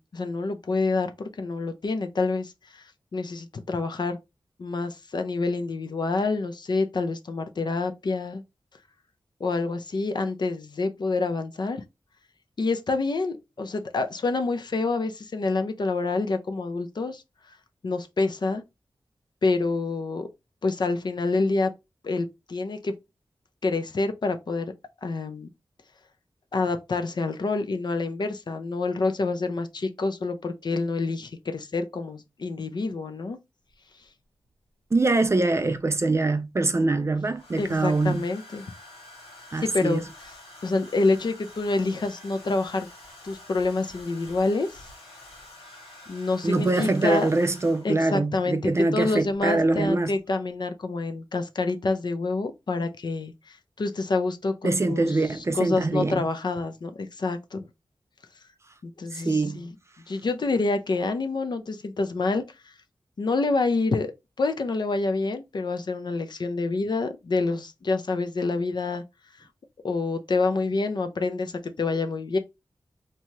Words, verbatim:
O sea, no lo puede dar porque no lo tiene. Tal vez necesita trabajar más a nivel individual, no sé, tal vez tomar terapia o algo así antes de poder avanzar. Y está bien, o sea, a- suena muy feo a veces en el ámbito laboral, ya como adultos, nos pesa, pero pues al final del día él tiene que crecer para poder am, adaptarse al rol y no a la inversa. No, el rol se va a hacer más chico solo porque él no elige crecer como individuo, ¿no? Y ya eso ya es cuestión ya personal, ¿verdad? De cada uno. Exactamente. Sí, Así pero es. o sea, el hecho de que tú no elijas no trabajar tus problemas individuales no No puede afectar al significa resto, claro, de que exactamente que tenga que todos los afectar a demás los tengan demás. que caminar como en cascaritas de huevo para que tú estés a gusto Te con sientes bien, tus te cosas sientas no bien. trabajadas, ¿no? Exacto. Entonces, Sí, sí, yo, yo te diría que ánimo, no te sientas mal, no le va a ir, puede que no le vaya bien, pero va a ser una lección de vida, de los, ya sabes, de la vida, o te va muy bien o aprendes a que te vaya muy bien.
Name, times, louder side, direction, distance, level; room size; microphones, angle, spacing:
voice 1, 0.0-2.8 3.1-4.2 4.6-8.4 9.4-11.8 12.6-17.2 17.5-17.6 17.8-18.6 19.4-20.3 20.6-21.7 22.0-22.9 23.6-24.7 25.0-25.5 26.5-33.4 37.6-38.6 39.6-40.0 40.6-42.9 43.2-44.8 46.1-47.3 47.8-55.2 55.5-57.6 58.8-59.7 60.1-62.7 63.2-64.1 64.4-69.0 69.8-72.4, left 3 dB, 50° left, 0.4 m, -27 dB
Domestic sounds home sounds, 33.7-33.8 35.2-35.9 37.3-48.1 49.3-49.6 49.8-50.2, left 2 dB, 85° left, 1.7 m, -48 dB
voice 2, 34.9-38.3 39.5-40.0 46.4-50.1 54.6-56.3 59.1-59.7, right 2 dB, 30° right, 0.4 m, -24 dB
2.7 x 2.2 x 3.0 m
wide cardioid pair, 90°, 9 cm